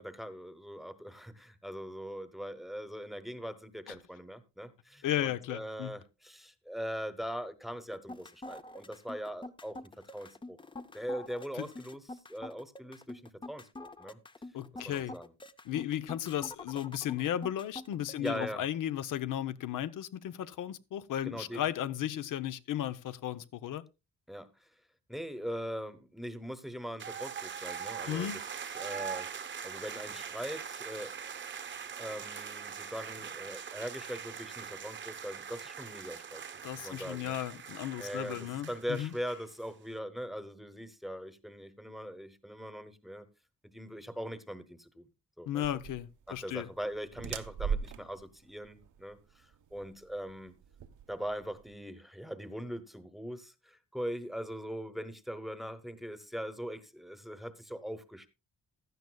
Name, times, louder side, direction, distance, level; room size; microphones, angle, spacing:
voice 1, 0.0-10.6 10.9-14.2 14.8-15.3 18.2-18.6 21.2-21.6 24.3-24.5 25.1-28.4 28.7-29.3 29.6-31.3 31.9-36.4 36.8-37.4 38.0-43.2 43.6-45.1 45.4-45.6 46.3-50.5 51.1-58.3, equal, ahead, 0.9 m, -41 dB
voice 2, 5.0-5.9 11.6-11.7 14.5-15.1 15.6-23.8 28.0-28.4 36.6-39.1 45.5-46.7, left 11 dB, 90° left, 0.7 m, -35 dB
sound 1, 7.9-18.5, left 2 dB, 15° left, 0.5 m, -46 dB
sound 2, 27.0-39.7, right 7 dB, 35° right, 0.8 m, -42 dB
sound 3, 45.6-51.7, right 6 dB, 75° right, 1.0 m, -40 dB
16.0 x 12.0 x 2.3 m
wide cardioid pair, 150°, 31 cm